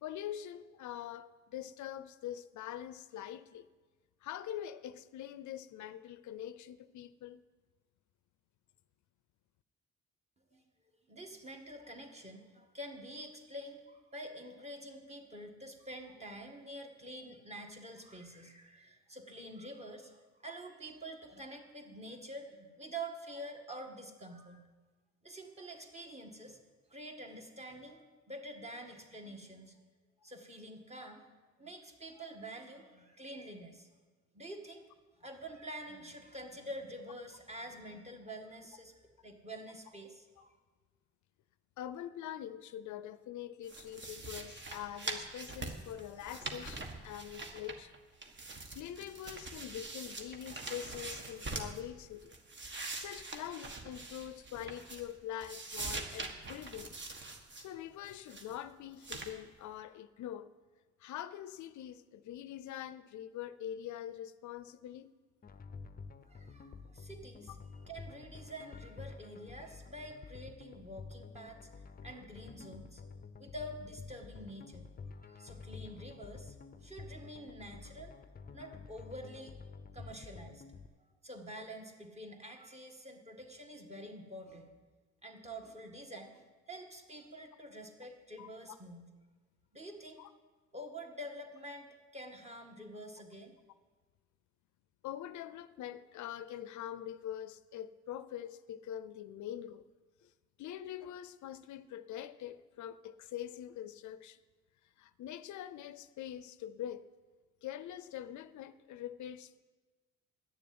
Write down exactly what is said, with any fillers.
Pollution uh, disturbs this balance slightly. How can we explain this mental connection to people? This mental connection can be explained by encouraging people to spend time near clean natural spaces. So, clean rivers allow people to connect with nature without fear or discomfort. The simple experiences create understanding better than explanations. So, feeling calm makes people value cleanliness. Do you think urban planning should consider rivers as mental wellness, like wellness space? Urban planning should uh, definitely treat rivers as spaces for relaxation and reflection. Clean rivers can become breathing spaces in crowded cities. Such planning improves quality of life for everyone. So rivers should not be hidden or ignored. How can cities redesign river areas responsibly? Cities can redesign river areas by creating walking paths and green zones without disturbing nature. So, clean rivers should remain natural, not overly commercialized. So, balance between access and protection is very important, and thoughtful design helps people to respect rivers more. Do you think overdevelopment can harm rivers again? Overdevelopment uh, can harm rivers if profits become the main goal. Clean rivers must be protected from excessive construction. Nature needs space to breathe. Careless development repeats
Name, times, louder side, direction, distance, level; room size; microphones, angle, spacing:
voice 1, 0.0-3.7 4.2-7.4 40.4-40.5 41.8-47.9 48.4-52.4 52.7-56.9 57.6-60.5 61.0-65.1 67.5-67.6 88.4-88.5 90.2-90.3 95.0-99.9 100.2-100.3 100.6-104.4 105.0-107.1 107.6-109.6, left 11 dB, 75° left, 0.6 m, -44 dB
voice 2, 11.1-24.6 25.2-26.6 26.9-29.7 30.2-31.2 31.6-33.9 34.3-34.8 35.2-38.9 39.2-40.5 66.3-67.5 67.9-73.0 73.4-74.8 75.2-78.1 78.5-79.6 79.9-80.6 81.2-84.7 85.2-89.1 89.7-90.2 90.7-93.5, right 1 dB, 20° right, 1.9 m, -47 dB
sound 1, 43.7-48.0 48.2-51.8 52.2-55.1 55.4-57.6 58.1-58.5 59.0-59.3, right 3 dB, 40° right, 1.6 m, -43 dB
sound 2, 65.4-80.9, left 4 dB, 30° left, 0.6 m, -50 dB
10.5 x 7.0 x 9.5 m
cardioid pair, 90°, 30 cm